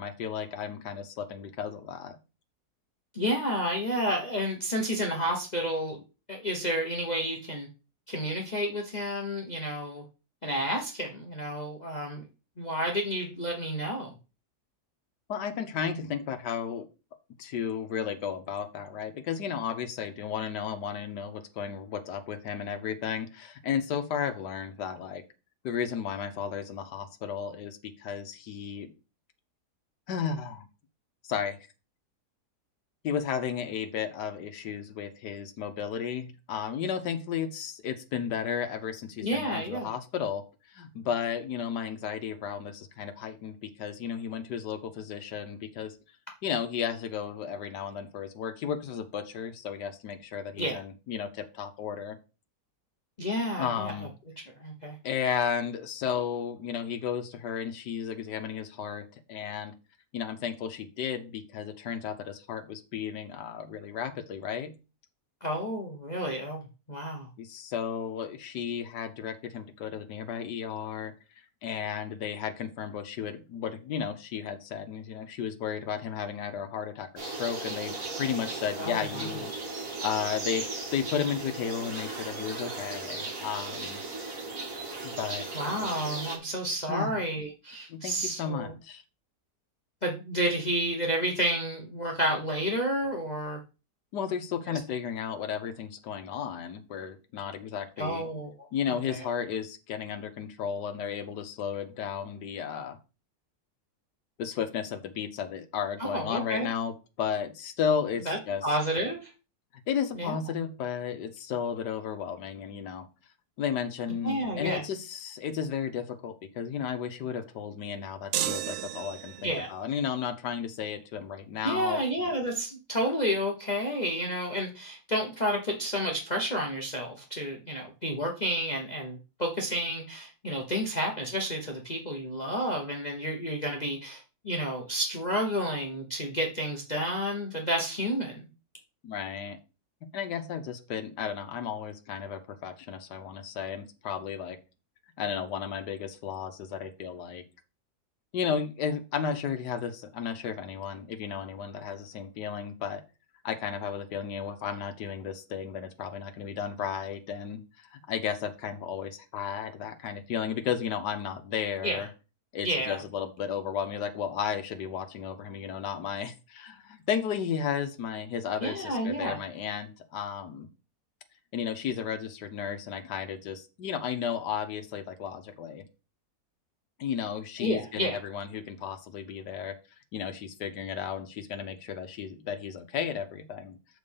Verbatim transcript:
I feel like I'm kinda slipping because of that. Yeah, yeah, and since he's in the hospital, i is there any way you can communicate with him, you know, and ask him, you know, um, "Why didn't you let me know?" Well, I've been trying to think about how to really go about that, right? Because, you know, obviously I do wanna know, I wanna know what's going what's up with him and everything, and so far I've learned that, like, the reason why my father is in the hospital is because he sorry. He was having a bit of issues with his mobility. Um, you know, thankfully, it's it's been better ever since he's been Yeah, going to the yeah. hospital. But, you know, my anxiety around this is kind of heightened because, you know, he went to his local physician because, you know, he has to go every now and then for his work. He works as a butcher, so he has to make sure that he's Yeah. in, you know, tip-top order. Yeah, yeah, Um, oh, for sure, okay. and so, you know, he goes to her and she's examining his heart and, you know, I'm thankful she did because it turns out that his heart was beating, uh, really rapidly, right? Oh, really? Oh, wow. So she had directed him to go to the nearby E R, and they had confirmed what she would what, you know, she had said, and, you know, she was worried about him having either a heart attack or stroke, and they pretty much said, "Yeah, Oh. you" uh, they they put him into a table and made sure that he was okay, um, but Wow, I'm so sorry. thank you so So much. but did he did everything work out later or Well, they're still kinda figuring out what everything's going on. We're not exactly Oh, you know, his okay. heart is getting under control, and they're able to slow it down the, uh the swiftness of the beats that it are going Oh, on right okay. now, but still, it's That's just positive. it is a Yeah. positive, but it's still a bit overwhelming, and, you know, they mention Yeah, and yeah. it's just it's just very difficult because, you know, I wish he would have told me, and now that feels like that's all I can think Yeah. about, and, you know, I'm not trying to say it to him right Yeah, now. yeah, that's totally okay, you know, and don't try to put so much pressure on yourself to, you know, be working and and focusing. You know, things happen, especially to the people you love, and then you're you're gonna be, you know, struggling to get things done, but that's human. Right. And I guess I've just been I don't know, I'm always kind of a perfectionist, I wanna say, and it's probably, like, I don't know, one of my biggest flaws is that I feel like you know, if I'm not sure if you have this I'm not sure if anyone if you know anyone that has the same feeling, but I kind of have the feeling, you know, if I'm not doing this thing, then it's probably not gonna be done right, and I guess I've kind of always had that kind of feeling because, you know, I'm not Yeah. there. It's just Yeah. a little bit overwhelming, like, well, I should be watching over him, you know, not my thankfully, he has my his other Yeah, sister there, yeah. my aunt, um, and, you know, she's a registered nurse, and I kinda just you know, I know obviously, like, logically you know, she's Yeah, getting yeah. everyone who can possibly be there, you know, she's figuring it out, and she's gonna make sure that she's that he's okay and everything.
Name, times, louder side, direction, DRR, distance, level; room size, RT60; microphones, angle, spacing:
voice 1, 0.0-2.2 15.3-16.9 17.4-25.2 25.6-28.9 30.1-30.7 31.2-31.6 33.0-46.0 46.4-52.2 53.6-54.1 55.0-59.7 60.1-64.7 67.4-71.1 71.6-79.5 80.0-80.6 80.9-84.0 85.0-85.4 86.9-87.2 87.9-89.0 94.1-98.2 98.7-103.0 104.4-108.8 109.9-113.1 113.6-122.0 139.0-139.6 140.1-144.6 145.2-147.4 148.3-153.0 153.4-162.1 162.5-170.7 171.5-175.8 177.0-179.7 180.1-183.8, left 7 dB, 85° left, 7 dB, 1.5 m, -33 dB
voice 2, 3.1-6.0 6.3-7.7 8.1-10.0 10.4-12.3 12.6-14.1 39.2-39.9 50.6-50.8 53.2-53.9 54.4-55.0 65.4-67.3 78.8-79.4 85.5-88.7 90.0-93.6 94.7-94.8 98.0-98.7 99.1-99.3 106.0-106.7 108.3-109.3 110.1-110.4 114.2-114.8 119.4-119.7 121.6-138.5 161.8-162.0 162.6-163.0 168.6-169.4 177.6-178.2, equal, 30° left, 1 dB, 1.2 m, -30 dB
sound 1, 77.2-86.4, right 3 dB, 55° right, 2.1 m, -37 dB
sound 2, 118.3-119.6, right 10 dB, 70° right, 0.7 m, -32 dB
6.7 x 4.3 x 5.4 m, 0.30 s
omnidirectional pair, 1.7 m